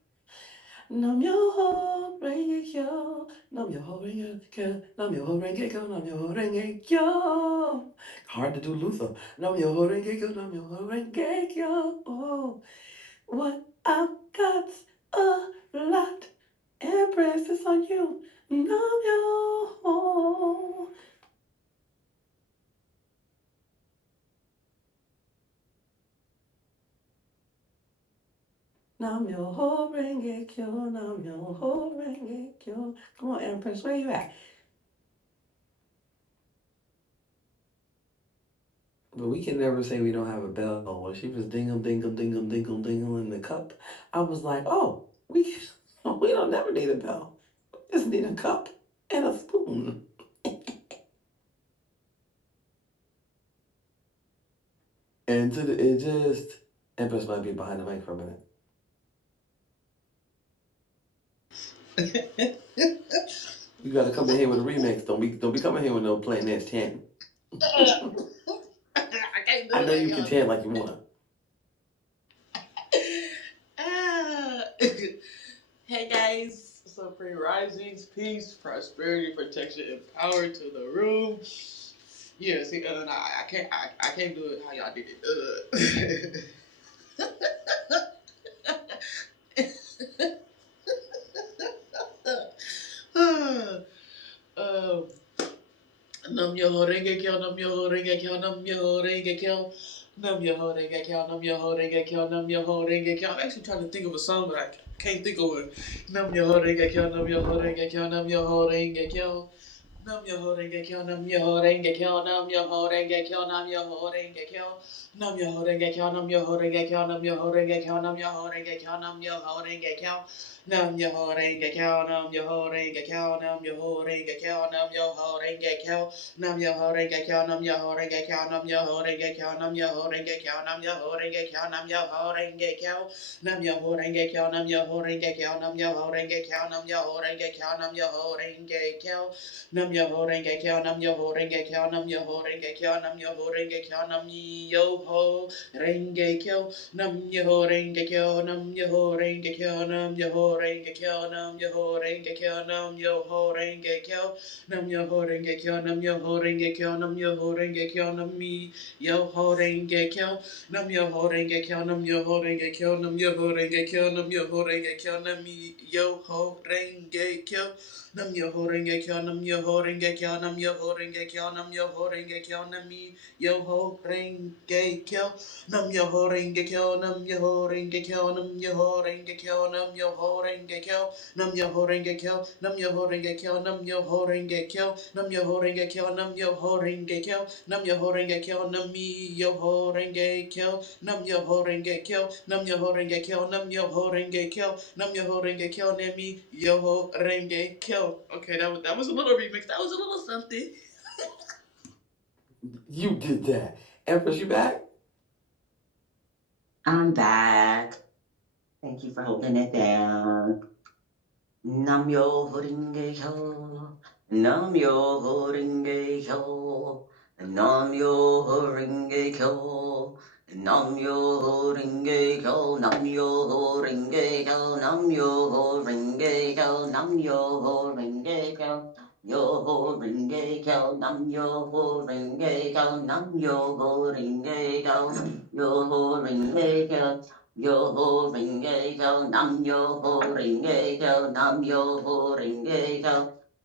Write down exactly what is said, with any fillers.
Nam yo ho renge kyo, nam yo ho renge kyo, nam yo ho renge kyo, nam yo ho renge kyo. Hard to do Luther. Nam yo ho renge kyo, nam yo ho renge kyo. Oh, what I've got's a lot. Empress is on you. Nam yo ho. Nam yo ho renge kyo, nam yo ho renge kyo. Come on, Empress, where you at? But we can never say we don't have a bell. When she was dingle, dingle, dingle, dingle, dingle in the cup, I was like, oh, we can, we don't never need a bell. We just need a cup and a spoon. And to the, it just, Empress might be behind the mic for a minute. You gotta come in here with a remix. Don't be, don't be coming here with no plain ass chant. I know you can chant like you want. Uh, hey guys, Supreme Risings, peace, prosperity, protection, and power to the room. Yeah, see, uh, nah, I can't, I, I can't do it how y'all did it. Uh. um, Nam yo ho renge kyo, nam yo ho renge kyo, nam yo ho renge kyo, nam yo ho renge kyo, nam yo ho renge kyo, nam yo ho renge kyo. I'm actually trying to think of a song, but I can't think of it. Nam yo ho renge kyo, nam yo ho renge kyo, nam yo ho renge kyo, nam yo ho renge kyo, nam yo ho renge kyo, nam yo ho renge kyo, nam yo ho renge kyo, nam yo ho renge kyo, nam yo ho renge kyo, nam yo ho renge kyo, nam yo ho renge kyo, nam yo ho renge kyo. Nam yo ho renge kyo, nam yo ho renge kyo, nam yo ho renge kyo, nam yo ho renge kyo, nam yo ho renge kyo, nam yo ho renge kyo, nam yo ho renge kyo, nam yo ho renge kyo, nam yo ho renge kyo, nam yo ho renge kyo, nam yo ho renge kyo, nam yo ho renge kyo, nam yo ho renge kyo, nam yo ho renge kyo, nam yo ho renge kyo, nam yo ho renge kyo, nam yo ho renge kyo, nam yo ho renge kyo, nam yo ho renge kyo, nam yo ho renge kyo, nam yo ho renge kyo, nam yo ho renge kyo, nam yo ho renge kyo, nam yo ho renge kyo, nam yo ho renge kyo, nam yo ho renge kyo, nam yo ho renge kyo, nam yo ho renge kyo, nam mi yo ho renge kyo, nam yo ho renge kyo, nam yo ho renge kyo, nam yo ho renge kyo, nam yo ho renge kyo, nam mi yo ho renge kyo, nam yo ho renge kyo, nam yo ho renge kyo, nam yo ho renge kyo, nam yo ho renge kyo, nam mi yo ho renge kyo, nam yo ho renge kyo, nam yo ho renge kyo, nam yo ho renge kyo, nam yo ho renge kyo, nam yo ho renge kyo, nam yo ho renge kyo, nam yo ho renge kyo, nam yo ho renge kyo, nam yo ho renge kyo, nam yo ho renge kyo, nam mi yo ho renge kyo, nam yo ho renge kyo, nam yo ho renge kyo, nam yo ho renge kyo, nam yo ho renge kyo, nam mi yo ho renge kyo. Okay, that was that was a little remix. That was a little something. You did that. Empress, you back? I'm back. Thank you for holding it down. Nam yo horinge kyo, nam yo horinge kyo, nam yo horinge kyo, nam yo horinge kyo, nam yo horinge kyo, nam yo horinge kyo, nam yo horinge kyo. Yo ho ringe kyo, nam yo ho ringe kyo, nam yo ho ringe kyo, yo ho ringe kyo. Yo ho ring a go, nam yo ho ring a go, nam yo ho ring a go,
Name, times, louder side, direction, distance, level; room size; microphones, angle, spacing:
voice 1, 0.3-13.6 13.8-14.1 14.3-14.6 15.1-15.5 15.7-16.1 16.8-18.1 18.5-20.9 29.0-34.5 39.1-44.9 45.3-45.7 46.0-47.2 47.9-48.6 49.1-49.9 55.3-56.4 57.0-58.3 63.8-67.0 67.8-67.9 69.7-70.9 202.6-204.8, equal, 5° left, 0.7 m, -28 dB
voice 2, 61.5-63.7 64.3-64.9 67.6-68.6 68.9-70.4 72.5-72.6 72.9-73.5 73.8-75.6 75.9-76.6 77.0-86.6 87.1-88.0 88.6-89.3 89.6-90.3 90.9-95.1 95.4-95.5 96.2-104.7 105.0-200.7 201.0-201.5, left 6 dB, 65° left, 0.5 m, -28 dB
sound 1, 103.6-103.8 104.2-104.3 104.9-105.1 105.5-109.3 109.7-110.1, right 1 dB, 20° right, 0.3 m, -37 dB
voice 3, 206.8-208.0 208.8-210.5 211.6-213.9 214.3-217.0 217.4-243.3, right 2 dB, 80° right, 0.6 m, -25 dB
4.1 x 2.1 x 2.3 m
head